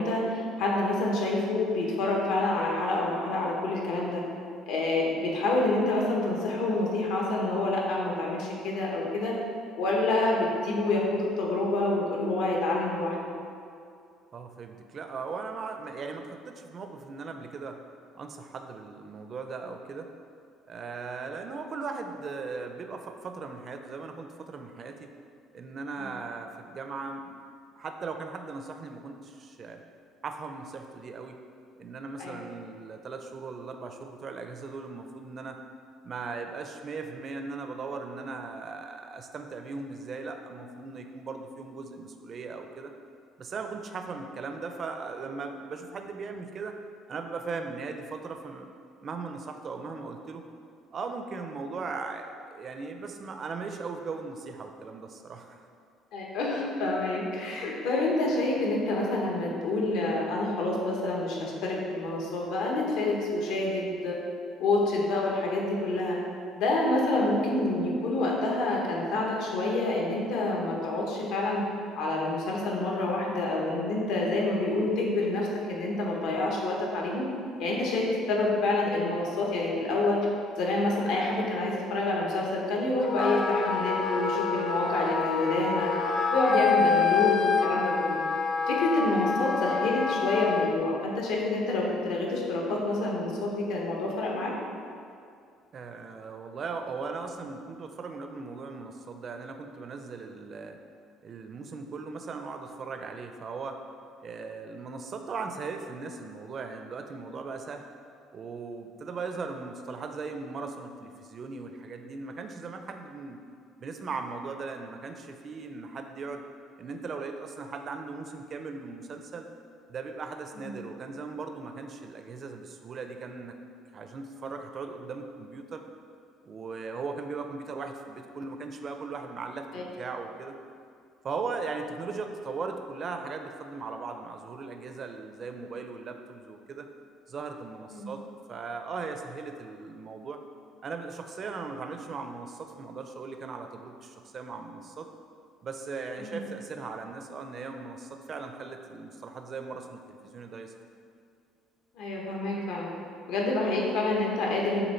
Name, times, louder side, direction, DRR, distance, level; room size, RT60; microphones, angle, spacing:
voice 1, 0.0-4.2 4.7-9.3 9.8-13.3 26.0-26.1 32.2-32.4 56.1-64.2 64.6-66.2 66.5-71.6 72.0-77.2 77.6-80.3 80.6-85.9 86.3-88.2 88.7-94.5 120.6-120.7 129.7-129.8 137.9-138.1 146.2-146.4 151.9-152.9 153.3-154.9, left 2 dB, 75° left, -2 dB, 1.2 m, -27 dB
voice 2, 14.3-17.8 18.1-20.1 20.7-25.1 25.5-27.4 27.8-29.8 30.2-31.4 31.8-35.6 36.0-42.9 43.4-46.8 47.1-48.7 49.0-50.4 50.9-55.7 95.7-100.8 101.2-103.8 104.2-107.8 108.3-113.4 113.8-116.4 116.8-119.5 119.9-123.6 123.9-125.8 126.4-130.6 131.2-136.9 137.3-138.2 138.5-140.4 140.8-145.1 145.6-150.7, right 4 dB, 35° right, 5 dB, 0.4 m, -38 dB
Wind instrument woodwind instrument, 83.0-90.7, left 5 dB, 40° left, 0.5 m, -27 dB
7.0 x 3.6 x 4.3 m, 2.3 s
cardioid pair, 150°, 0 cm